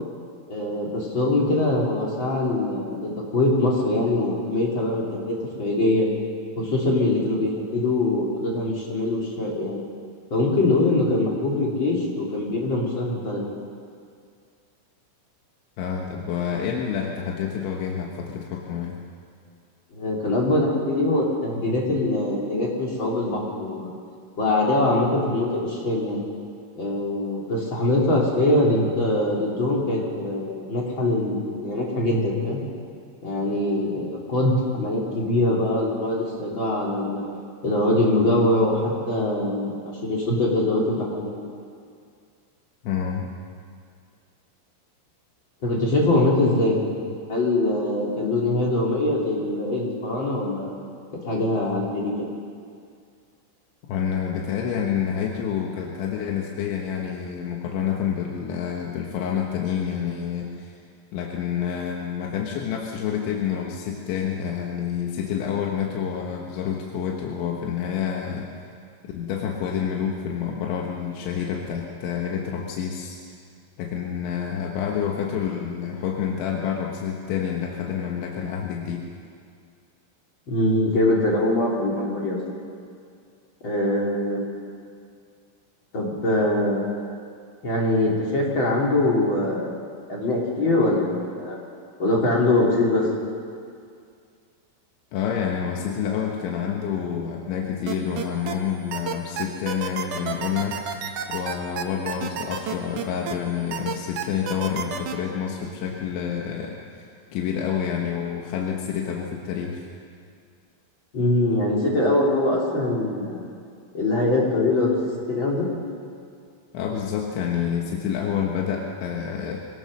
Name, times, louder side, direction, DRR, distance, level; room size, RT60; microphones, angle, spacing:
voice 1, 0.5-6.1 6.6-9.8 10.3-13.4 19.9-23.9 24.4-26.2 26.7-32.6 33.2-37.2 37.6-39.8 40.0-41.3 45.6-46.8 47.3-50.7 51.2-52.1 80.5-82.4 83.6-84.4 85.9-86.9 87.6-89.7 90.1-91.6 92.0-93.0 111.1-113.5 113.9-114.9 115.3-115.7, left 2 dB, 30° left, -3 dB, 3.0 m, -23 dB
voice 2, 15.8-19.0 42.8-43.3 53.9-60.8 61.1-68.5 69.0-73.4 73.8-79.0 95.1-101.0 101.3-109.9 116.7-119.6, left 8 dB, 75° left, 0 dB, 3.5 m, -28 dB
sound 1, 97.9-98.5 98.9-103.3 103.7-105.1, right 8 dB, 75° right, 1.8 m, -30 dB
23.5 x 18.5 x 6.5 m, 2.3 s
omnidirectional pair, 5.6 m